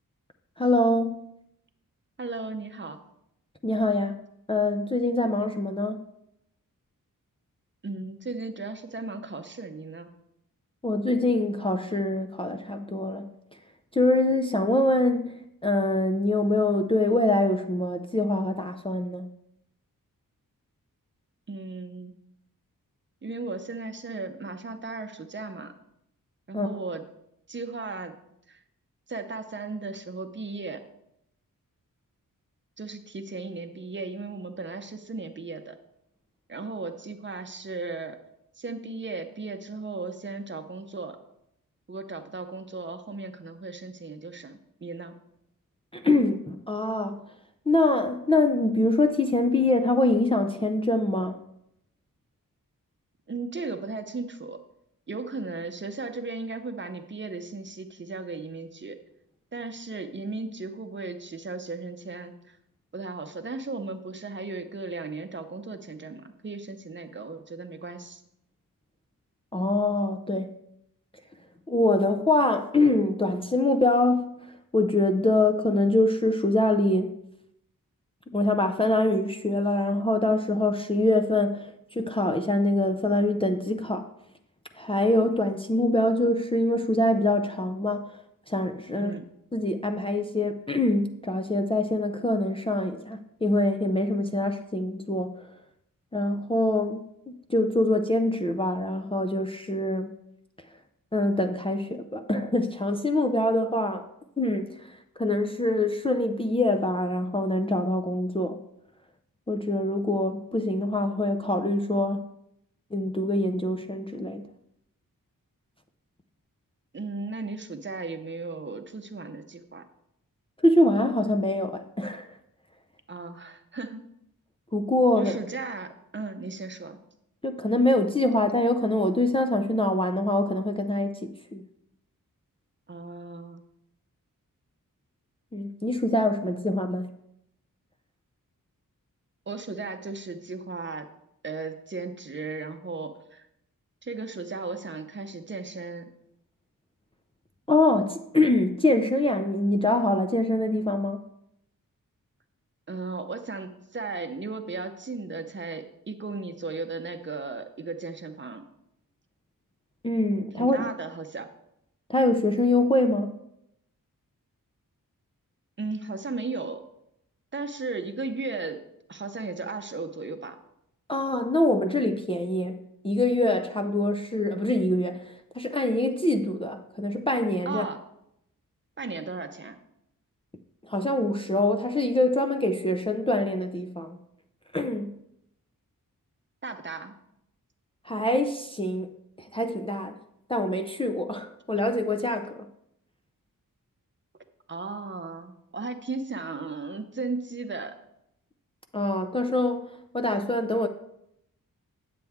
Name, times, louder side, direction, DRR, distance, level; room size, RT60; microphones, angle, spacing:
voice 1, 0.6-1.2 3.6-4.2 4.5-6.0 10.8-13.3 13.9-15.3 15.6-19.3 26.5-26.7 45.9-47.2 47.7-51.4 69.5-70.5 71.7-74.3 74.7-77.1 78.3-84.1 84.8-88.2 88.5-89.2 89.5-95.5 96.1-97.1 97.5-100.1 101.1-104.0 104.4-108.6 109.5-112.3 112.9-114.5 120.6-122.3 124.7-125.3 127.4-131.6 135.5-137.1 147.7-151.2 160.0-160.9 162.1-163.3 171.1-177.9 180.9-184.2 184.7-185.1 188.0-190.1 190.5-192.6 198.9-200.9, left 2 dB, 15° left, 6 dB, 0.5 m, -24 dB
voice 2, 2.2-3.0 7.8-10.1 21.5-22.1 23.2-25.7 26.5-27.0 27.5-28.2 28.5-28.6 29.1-30.8 32.8-35.8 36.5-38.2 38.6-41.2 41.9-45.1 53.3-54.6 55.1-59.0 59.5-62.6 62.9-68.2 88.9-89.2 116.9-119.8 123.1-124.0 125.1-127.0 132.9-133.6 139.5-141.1 141.4-143.5 144.0-146.1 152.9-158.6 160.6-161.5 165.8-166.8 167.5-168.8 169.1-170.6 177.7-178.0 179.0-179.8 186.6-187.1 194.7-198.0, right 3 dB, 35° right, 7 dB, 0.7 m, -36 dB
9.2 x 7.6 x 3.5 m, 0.79 s
wide cardioid pair, 110°, 34 cm